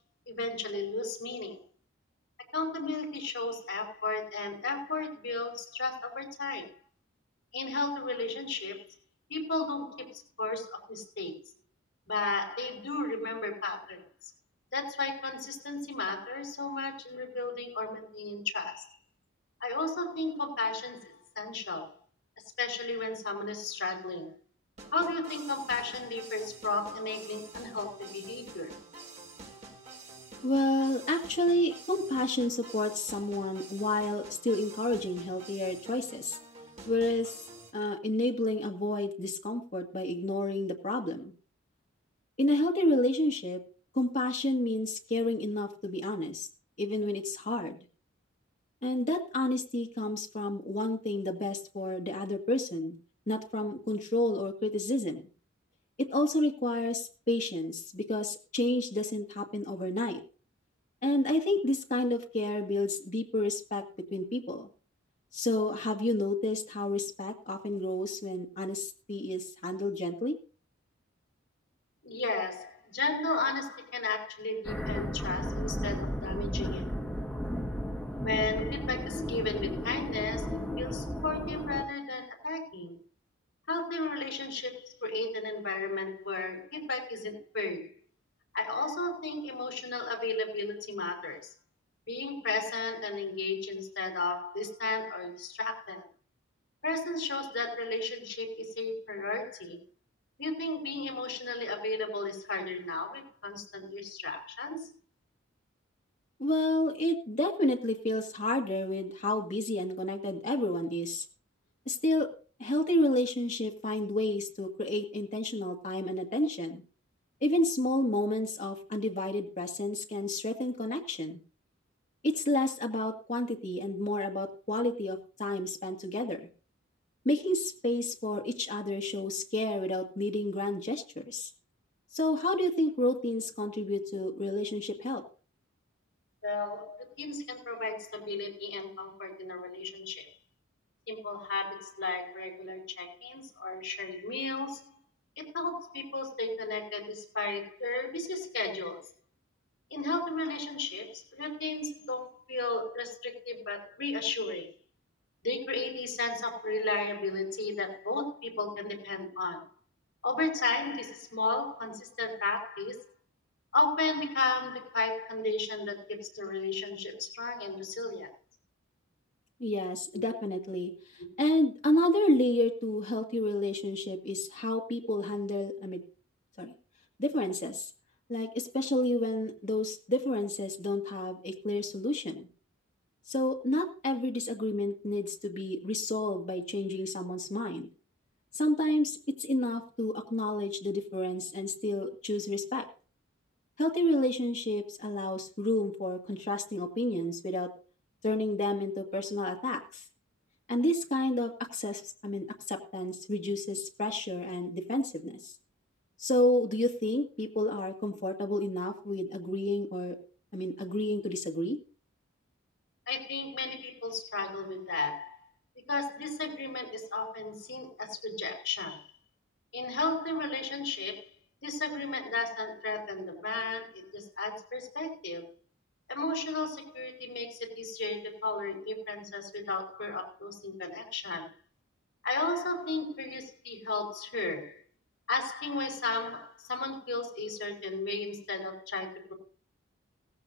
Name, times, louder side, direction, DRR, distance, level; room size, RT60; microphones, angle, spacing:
voice 1, 0.3-1.6 2.5-6.7 7.5-8.8 9.3-11.4 12.1-14.0 14.7-18.9 19.6-22.0 22.6-24.4 24.9-28.7 72.0-76.8 78.2-83.0 83.7-87.9 88.5-91.5 92.1-96.1 96.8-99.8 100.4-104.9 136.4-140.3 141.1-144.8 145.4-149.1 149.9-154.7 155.4-159.7 160.2-163.0 163.7-168.3 170.1-170.2 213.1-215.4 215.9-219.0 219.7-221.3 221.6-225.5 226.1-231.5 232.2-234.8 235.3-239.3, left 3 dB, 65° left, 2 dB, 5.3 m, -34 dB
sound 1, 24.8-37.7, right 3 dB, 35° right, 3.9 m, -48 dB
voice 2, 30.4-36.4 36.9-37.3 37.7-41.3 42.4-43.6 43.9-46.5 46.8-47.8 48.8-53.0 53.3-55.2 56.0-60.2 61.0-63.8 64.1-64.7 65.3-70.4 106.4-111.2 111.9-112.3 112.6-116.8 117.4-121.4 122.2-126.5 127.3-131.5 132.1-135.2 169.6-170.9 171.4-176.0 176.6-176.7 177.2-177.9 178.3-182.5 183.3-187.9 188.5-192.9 193.8-197.7 198.2-200.0 200.7-205.5 206.2-210.2 210.5-211.8, left 1 dB, 40° left, 2 dB, 2.1 m, -30 dB
sound 2, 74.6-81.8, equal, 5° left, 1.9 m, -34 dB
17.5 x 15.0 x 2.8 m, 0.36 s
head